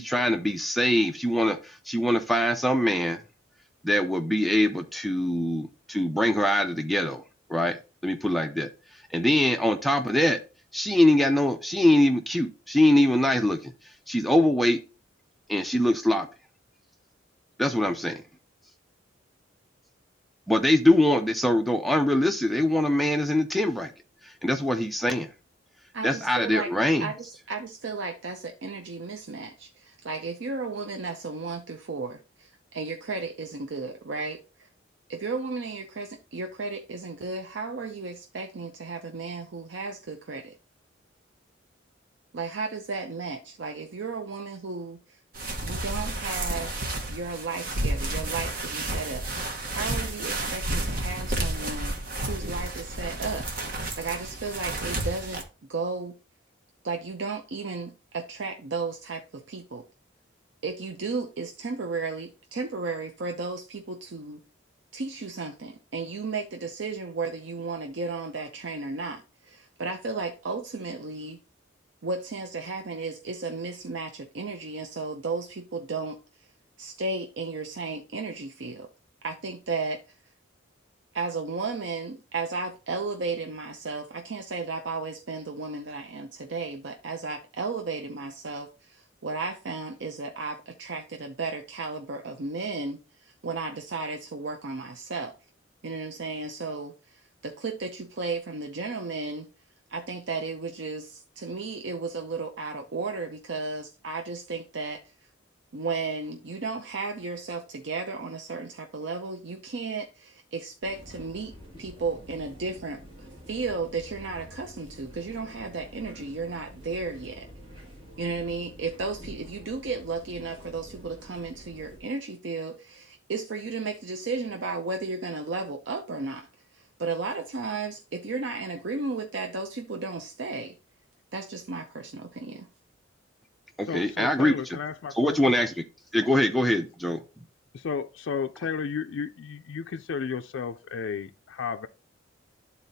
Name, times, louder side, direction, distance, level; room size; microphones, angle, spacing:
voice 1, 0.0-3.2 3.8-7.2 7.5-7.8 8.0-8.7 9.1-10.4 10.7-13.7 14.1-14.8 15.5-16.3 17.6-18.2 20.5-23.9 24.2-25.3 26.0-27.1 133.8-134.8 135.1-135.7 136.1-137.2, left 1 dB, ahead, 0.4 m, -23 dB
voice 2, 25.9-26.7 27.0-34.7 35.1-40.6 42.3-45.0 45.6-46.7 47.1-51.9 52.2-55.4 55.7-56.1 56.8-59.8 60.6-64.4 64.9-71.4 72.0-76.2 76.8-78.9 79.2-80.0 81.1-95.3 95.8-99.5 99.9-105.0 105.7-113.0 113.5-117.5 118.2-126.5 126.7-130.7 131.3-132.7, right 4 dB, 65° right, 0.6 m, -34 dB
sound 1, 45.3-55.4, right 1 dB, 45° right, 1.1 m, -31 dB
sound 2, 110.8-122.0, equal, 25° right, 2.0 m, -48 dB
voice 3, 133.8-135.5 137.7-141.9, left 6 dB, 70° left, 0.3 m, -33 dB
11.5 x 4.1 x 2.7 m
head